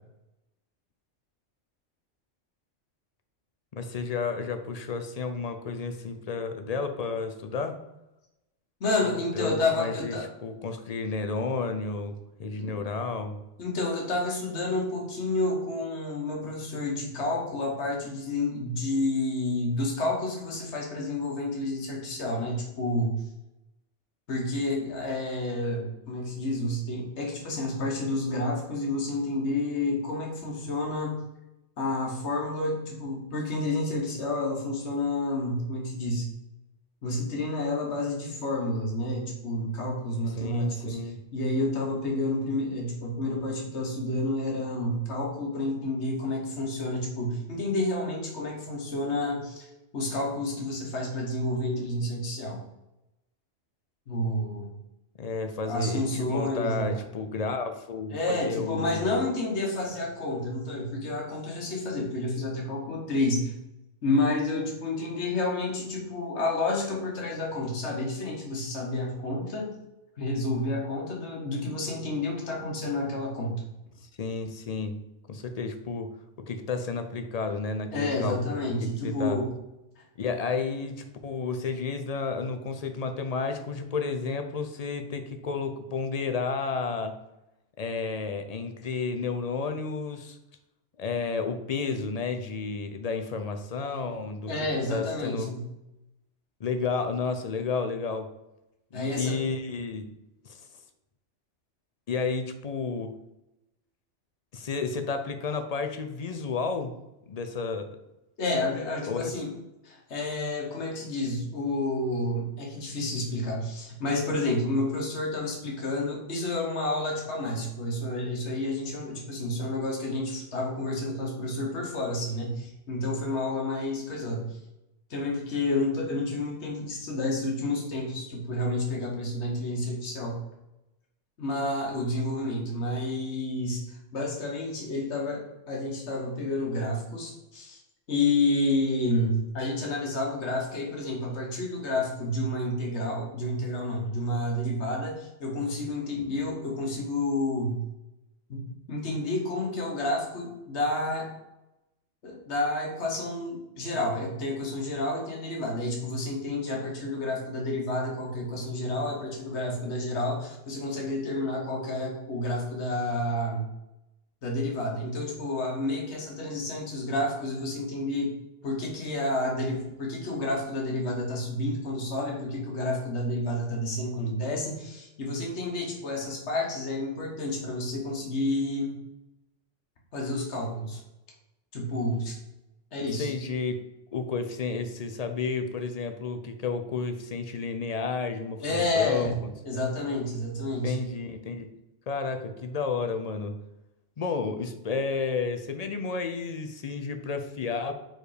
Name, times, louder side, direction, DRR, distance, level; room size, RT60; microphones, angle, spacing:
voice 1, 3.7-7.8 9.3-13.4 40.4-41.2 55.2-59.2 74.0-75.0 75.3-76.1 76.4-78.4 78.8-79.4 80.2-87.2 87.8-90.4 91.0-94.5 94.9-95.5 96.6-98.3 98.9-100.1 100.4-100.7 102.1-103.1 104.5-107.0 107.3-107.9 109.1-109.3 183.2-183.8 184.1-189.5 190.8-191.7 192.1-193.6 194.2-197.9, left 4 dB, 50° left, 8 dB, 0.5 m, -31 dB
voice 2, 8.8-10.2 12.6-12.7 13.6-23.1 24.3-31.2 31.8-36.3 37.0-41.0 41.3-52.6 54.1-54.7 55.6-57.0 58.1-63.5 64.0-69.7 70.2-73.7 77.9-79.5 80.0-80.1 94.5-95.6 98.9-99.4 108.4-109.5 109.8-124.6 125.1-130.4 131.4-137.8 138.1-147.8 148.5-151.3 152.2-163.6 164.4-168.3 168.6-179.0 180.1-181.0 181.7-182.3 182.9-183.3 188.6-189.3 189.6-191.0, left 2 dB, 65° left, -1 dB, 1.5 m, -30 dB
4.7 x 4.5 x 4.9 m, 0.93 s
omnidirectional pair, 1.2 m